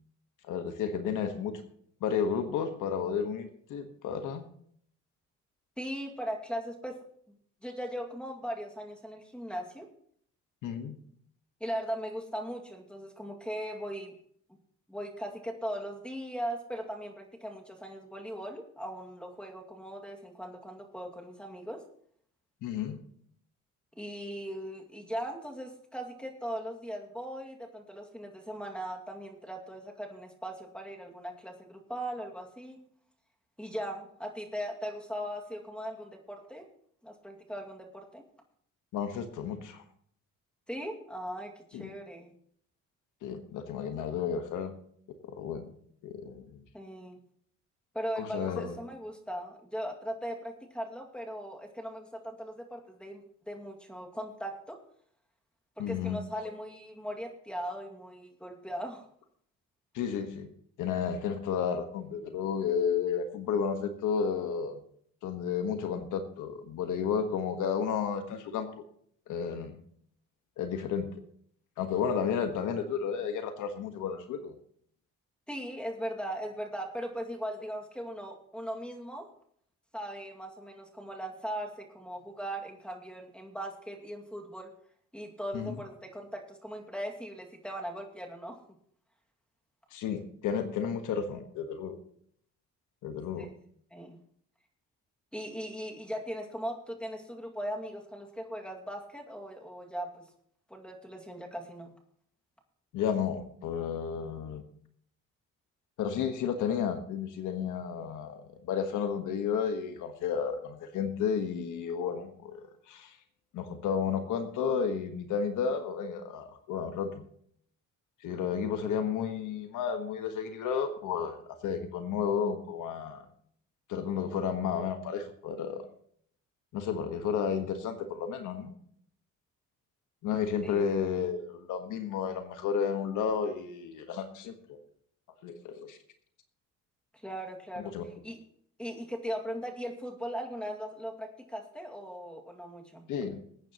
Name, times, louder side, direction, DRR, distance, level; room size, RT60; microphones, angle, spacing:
voice 1, 0.4-1.5 2.0-4.4 10.6-10.9 22.6-23.0 38.9-39.8 41.7-41.9 43.2-44.7 45.2-45.7 46.0-46.6 48.2-48.8 55.8-56.2 59.9-60.5 60.8-64.8 65.2-68.7 69.3-69.7 70.6-71.2 71.8-74.5 85.5-85.8 89.9-92.0 93.0-93.5 102.9-104.6 106.0-113.2 113.5-117.2 118.2-123.2 123.9-125.9 126.7-128.8 130.2-134.8 135.4-136.0 137.8-138.0 143.1-143.4, left 7 dB, 85° left, 7 dB, 1.5 m, -32 dB
voice 2, 5.8-7.0 7.6-9.9 11.6-14.1 14.9-21.8 24.0-32.8 33.6-36.7 37.0-38.2 40.7-42.3 46.7-47.2 47.9-54.8 55.9-59.0 75.5-79.3 79.9-84.7 85.1-88.6 93.4-93.6 93.9-94.2 95.3-100.2 100.7-101.9 130.6-131.1 137.2-137.9 138.2-138.4 138.8-143.1, equal, 5° left, 2 dB, 2.2 m, -39 dB
20.5 x 9.4 x 3.0 m, 0.63 s
cardioid pair, 90°, 30 cm